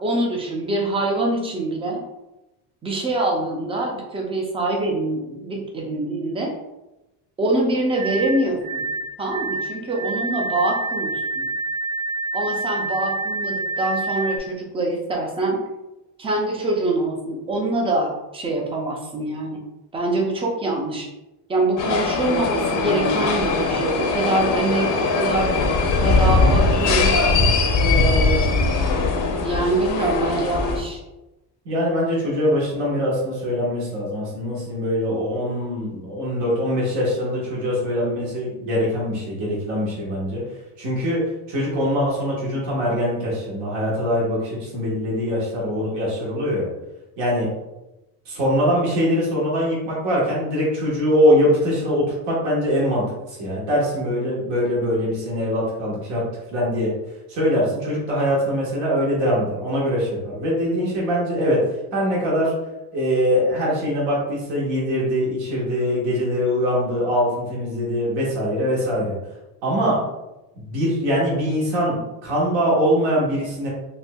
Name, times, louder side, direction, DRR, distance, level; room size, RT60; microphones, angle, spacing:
voice 1, 0.0-2.0 2.8-6.5 7.4-8.8 9.2-11.5 12.3-15.6 16.2-19.6 19.9-21.1 21.5-25.5 26.0-27.2 27.8-28.6 29.3-31.0, right 2 dB, 15° right, 0 dB, 0.3 m, -24 dB
sound 1, 8.0-14.4, right 3 dB, 55° right, 0.6 m, -27 dB
sound 2, 21.8-30.8, left 3 dB, 50° left, 0.6 m, -20 dB
voice 2, 31.6-40.4 40.8-41.2 41.5-46.7 47.2-47.5 48.3-53.0 53.4-56.2 56.5-56.9 57.3-61.6 61.9-62.5 62.9-69.2 69.6-70.0 70.6-73.7, equal, 85° right, -5 dB, 1.4 m, -22 dB
4.2 x 2.7 x 2.2 m, 0.98 s
cardioid pair, 165°, 42 cm